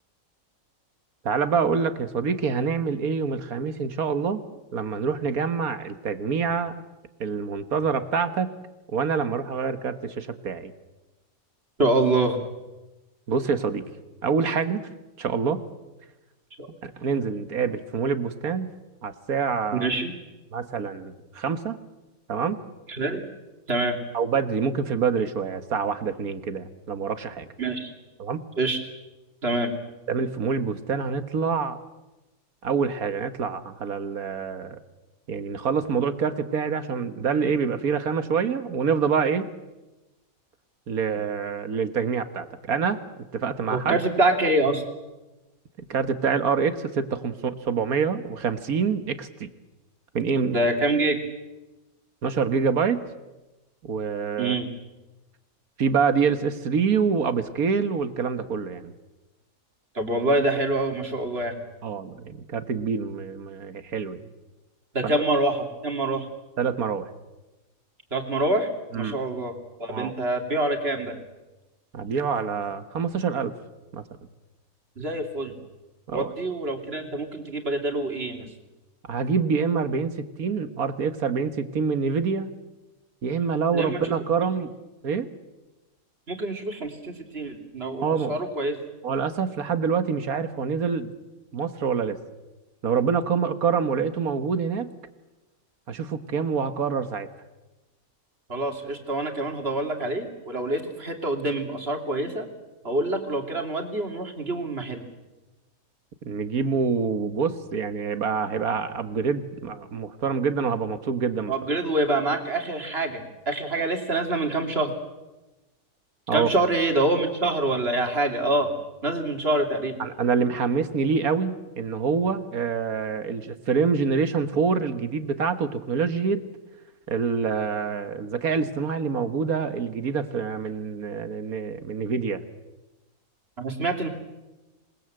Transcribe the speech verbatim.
تعالى بقى اقول لك يا صديقي هنعمل ايه يوم الخميس ان شاء الله لما نروح نجمع التجميعة المنتظرة بتاعتك، وانا لما اروح اغير كارت الشاشة بتاعي. ان شاء الله. بص يا صديقي، اول حاجة ان شاء الله ان شاء الله. ننزل نتقابل في مول البستان على الساعة ماشي. مثلا خمسة. تمام. حلو. تمام. او بدري، ممكن في البدري شوية، الساعة واحدة اتنين كده لو وراكش حاجة. ماشي. تمام. قشطة. تمام. نتقابل في مول البستان. هنطلع اول حاجه نطلع على ال يعني نخلص موضوع الكارت بتاعي ده، عشان ده اللي ايه بيبقى فيه رخامه شويه، ونفضى بقى ايه ل... للتجميع بتاعتك. انا اتفقت مع حد. الكارت بتاعك ايه اصلا؟ الكارت بتاعي الار اكس ستة آلاف وسبعمية وخمسين اكس تي من ايه من ده كام جيجا؟ اتناشر جيجا بايت، وفي امم بقى دي ال اس اس ثلاثة واب سكيل والكلام ده كله يعني. طب والله ده حلو قوي ما شاء الله يعني. اه يعني كارت كبير م... م... حلو يعني. ده كام مروحة؟ كام مروحة؟ ثلاث مراوح. ثلاث مراوح؟ ما شاء امم الله. طب انت اه هتبيعه على كام ده؟ هبيعه على خمستاشر ألف مثلا. زي الفل. اه ودي ولو كده انت ممكن تجيب بداله ايه مثلا؟ هجيب يا اما اربعين ستين ار تي اكس اربعين ستين من نيفيديا، يا اما لو زي ما ربنا نشوف ستين. كرم ايه. ممكن نشوف خمسين ستين لو اه اسعاره كويسة. هو للاسف لحد دلوقتي مش عارف هو نزل مصر ولا لسه. لو ربنا كم- كرم ولقيته موجود هناك هشوفه بكام وهقرر ساعتها. خلاص قشطة، وانا كمان هدور لك عليه، ولو لقيته في حتة قدامي بأسعار كويسة هقول لك، ولو كده نودي ونروح نجيبه من محل. نجيبه. بص يعني هيبقى هيبقى ابجريد محترم جدا، وهبقى مبسوط جدا بصراحه. وابجريد ويبقى معاك اخر حاجة، اخر حاجة لسه نازلة من كام شهر. كام اه شهر ايه ده؟ هو من شهر ولا يا حاجة؟ اه نازل من شهر تقريبا. انا أنا اللي محمسني ليه قوي ان هو آه، الفريم جنريشن اربعة الجديد بتاعته، وتكنولوجيا ال- آه، الذكاء الاصطناعي اللي موجوده الجديده في من من من نيفيديا. انا سمعت ان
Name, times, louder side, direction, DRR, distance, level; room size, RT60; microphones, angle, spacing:
voice 1, 1.3-4.4 4.7-6.8 7.2-8.5 8.9-10.7 13.3-13.8 14.2-14.8 15.2-15.6 16.8-18.7 19.0-19.9 20.5-21.8 22.3-22.6 24.1-27.5 28.2-28.4 30.1-31.8 32.6-34.8 35.3-39.5 40.9-43.0 43.3-44.0 45.9-49.5 50.1-50.6 52.2-53.0 53.8-54.5 55.8-58.9 61.8-64.2 65.0-65.1 66.6-67.1 68.9-69.2 69.9-70.1 71.9-73.5 73.9-74.0 76.1-76.3 79.1-82.5 83.2-84.7 85.0-85.3 88.0-88.3 89.0-91.1 91.5-92.2 92.8-94.9 95.9-97.3 106.3-111.5 116.3-116.5 120.0-126.4 127.1-132.4, right 6 dB, 85° right, 10 dB, 1.9 m, -26 dB
voice 2, 11.8-12.4 16.6-16.7 19.7-20.1 22.9-23.2 23.7-24.0 27.6-27.9 28.6-28.8 29.4-29.7 43.7-44.8 50.4-51.2 54.4-54.7 59.9-61.6 64.9-66.3 68.1-68.7 69.0-71.2 75.0-75.6 76.1-78.5 83.7-84.0 86.3-88.8 98.5-102.5 102.8-105.0 111.5-114.9 116.3-120.0 133.6-134.1, right 2 dB, 45° right, 3 dB, 3.2 m, -26 dB
27.0 x 20.5 x 7.8 m, 1.1 s
omnidirectional pair, 1.5 m